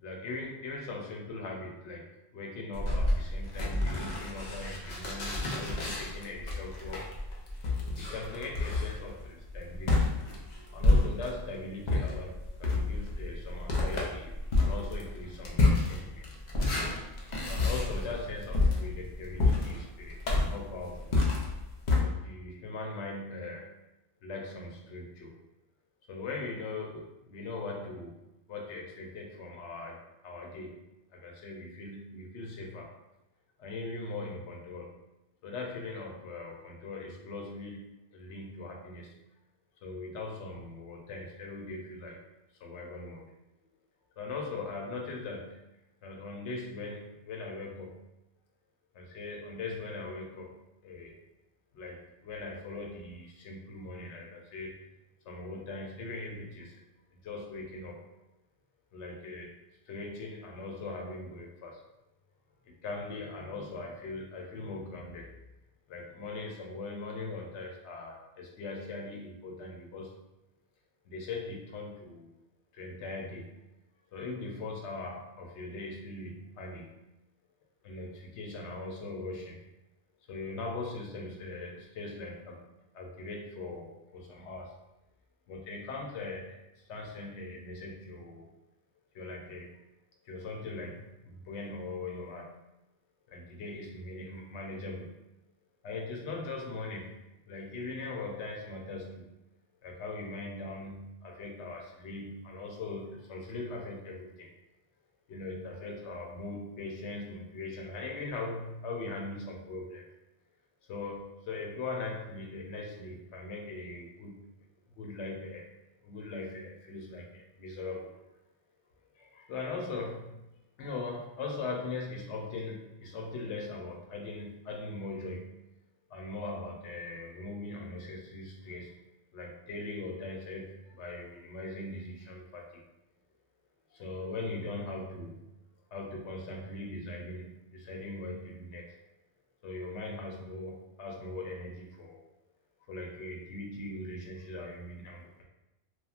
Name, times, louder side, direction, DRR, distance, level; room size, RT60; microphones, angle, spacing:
voice 1, 0.0-2.0 2.3-7.0 7.9-10.1 10.7-16.3 17.5-21.2 22.0-23.7 24.2-25.3 26.1-30.0 30.2-30.8 31.1-32.9 33.6-34.9 35.4-39.2 39.8-42.2 42.6-43.3 44.2-45.6 46.0-48.0 48.9-51.1 51.7-54.8 55.2-56.7 57.2-58.0 58.9-59.5 59.9-61.8 62.6-65.4 65.9-70.1 71.0-72.3 72.7-73.5 74.1-77.0 77.8-79.6 80.3-82.7 82.9-84.7 85.5-88.5 89.1-89.7 90.2-92.5 93.3-95.2 95.8-99.3 99.8-104.5 105.3-110.1 110.9-114.3 115.0-115.7 116.0-118.1 119.1-120.4 120.8-125.6 126.1-129.0 129.3-132.8 133.9-135.4 135.9-138.9 139.6-142.2 142.9-145.4, left 3 dB, 85° left, -1 dB, 0.9 m, -40 dB
sound 1, 2.7-11.5 11.8-22.0, left 2 dB, 55° left, 0.5 m, -29 dB
2.9 x 2.3 x 2.4 m, 0.91 s
omnidirectional pair, 1.1 m